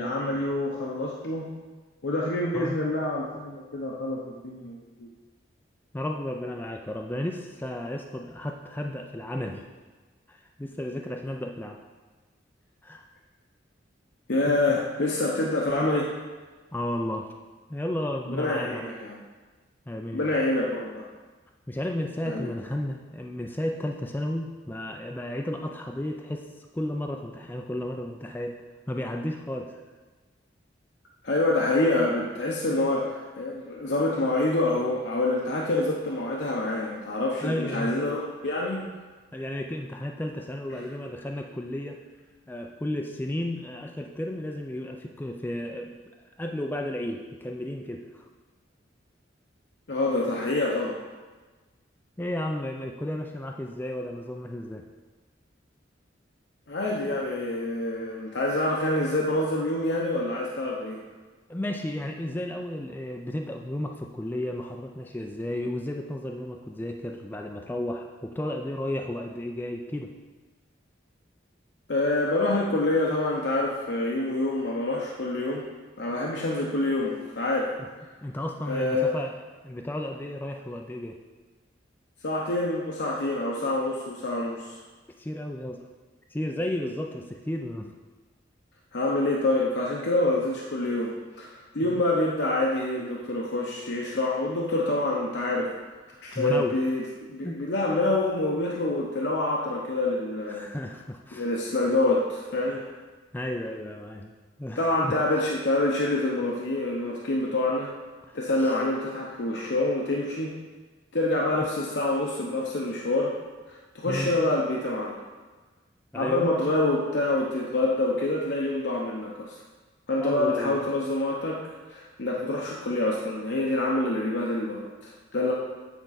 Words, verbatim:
عملي وخلصته وداخلين باذن الله على سنه كده خلص الدنيا. يا رب ربنا معاك يا رب. انا لسه يا اسطى هبدا في العمل، لسه بذاكر عشان ابدا في العمل. ياه لسه بتبدا في العمل ايه؟ اه والله. يلا ربنا معانا. امين. ربنا يعينك والله. مش عارف من ساعه ما دخلنا من ساعه ثالثه ثانوي بقى بقى عيد الاضحى دي تحس كل مره في امتحان كل مره في امتحان ما بيعديش خالص. ايوه ده حقيقه، تحس ان هو ظابط مواعيده او او الامتحانات كده ظابطه مواعيدها معانا، ما تعرفش مش ايوه عايزين يعني. يعني كده امتحانات ثالثه ثانوي وبعد كده ما دخلنا الكليه. آه، كل السنين آه، اخر ترم لازم يبقى في في قبل وبعد العيد مكملين كده. اه ده ده حقيقه طبعا. ايه يا عم الكليه ماشيه معاك ازاي ولا النظام ماشي ازاي؟ عادي يعني، انت عايز اعرف يعني ازاي بنظم يومي يعني ولا عايز تعرف ايه؟ ماشي، يعني ازاي الاول آه، بتبدا يومك في الكليه، المحاضرات ماشيه ازاي وازاي بتنظم يومك وتذاكر بعد ما تروح وبتقعد قد ايه رايح وقد ايه جاي كده. أه بروح الكلية طبعا، انت عارف آه، يوم ويوم ما بروحش كل يوم، انا ما بحبش انزل كل يوم انت عارف. انت اصلا أه المسافه بتقعد قد ايه رايح وقد ايه جاي؟ ساعتين وساعتين او ساعة ونص وساعة ونص. كتير قوي يا اسطى، كتير زي بالظبط بس كتير. هعمل ايه طيب؟ عشان كده ما بنزلش كل يوم. اليوم بقى بيبدأ عادي، الدكتور يخش يشرح، والدكتور طبعا انت عارف آه، منوم. بي... بي... لا منوم وبيطلب تلاوة عطرة كده لل للسلايدات فاهم. ايوه ايوه معايا. طبعا تقابل ش- تقابل شلة المنافقين المنافقين بتوعنا، تسلم عليهم وتضحك في وشهم وتمشي، ترجع بقى نفس الساعة ونص بنفس المشوار، تخش هنا بقى البيت يا معلم. عمال ما ايوه تغير وبتاع وتتغدى وكده تلاقي اليوم ضاع منك أصلا. فأنت اه بقى بتحاول والله. تنظم وقتك إنك متروحش الكلية أصلا، هي دي العمل اللي بيبهدل الوقت ده. لا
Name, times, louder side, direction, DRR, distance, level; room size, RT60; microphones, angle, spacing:
voice 1, 0.0-1.5 2.0-5.1 14.3-16.1 18.3-19.2 20.1-21.0 22.2-22.5 31.2-38.8 40.7-40.8 49.9-51.0 56.7-61.0 71.9-75.6 76.0-77.7 78.7-79.1 82.2-84.7 88.9-95.7 96.2-97.0 97.3-100.7 101.3-102.8 104.8-107.9 108.3-110.5 111.1-113.3 113.7-115.2 116.1-119.5 120.1-121.6 121.9-125.5, left 2 dB, 65° left, -3 dB, 0.8 m, -26 dB
voice 2, 5.9-9.7 10.3-11.8 12.8-13.0 14.5-15.1 16.7-17.3 17.7-18.9 19.9-20.4 21.7-28.6 28.9-29.8 31.9-32.0 37.4-37.9 39.3-42.0 42.5-46.0 46.4-48.3 52.2-54.8 61.5-70.1 78.2-79.4 79.6-81.2 85.2-85.8 86.3-87.9 91.8-92.0 96.3-96.8 97.4-97.6 100.5-101.5 102.7-102.8 103.3-104.3 104.6-105.2 108.3-108.8 114.1-114.3 116.1-116.5 120.2-120.8, left 1 dB, 10° left, 2 dB, 0.4 m, -33 dB
8.8 x 4.5 x 4.0 m, 1.3 s
head